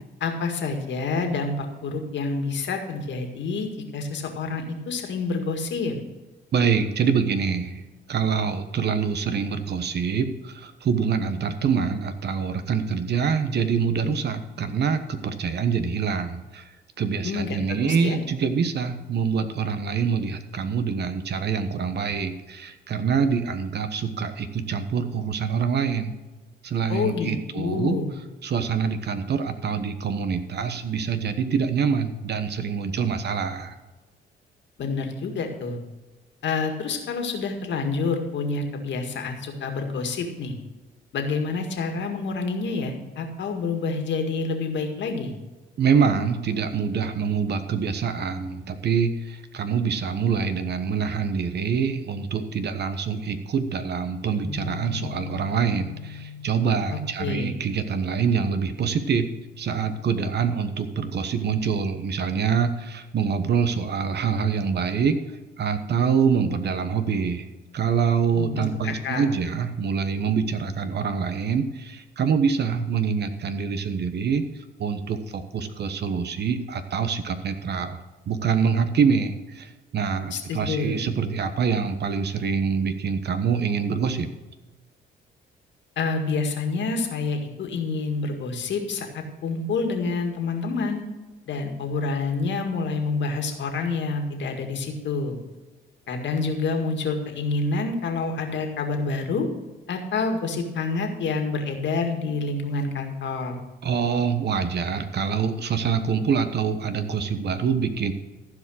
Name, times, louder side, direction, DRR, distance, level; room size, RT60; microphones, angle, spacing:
voice 1, 0.2-6.0 17.2-18.2 26.9-28.1 34.8-35.8 36.4-40.5 41.1-45.3 56.9-57.5 68.4-69.3 80.3-81.0 86.0-91.0 91.5-95.4 96.1-99.5 99.9-103.5, left 4 dB, 65° left, 4 dB, 2.0 m, -28 dB
voice 2, 6.5-7.7 8.1-16.7 17.0-26.1 26.6-28.0 28.4-33.7 45.8-59.3 59.6-65.2 65.6-67.5 67.7-74.4 74.8-78.0 78.3-84.3 103.8-108.1, right 6 dB, 55° right, 10 dB, 1.1 m, -25 dB
Bass guitar, 54.5-60.7, left 7 dB, 20° left, 1.2 m, -42 dB
14.5 x 5.0 x 6.3 m, 1.2 s
cardioid pair, 90°, 20 cm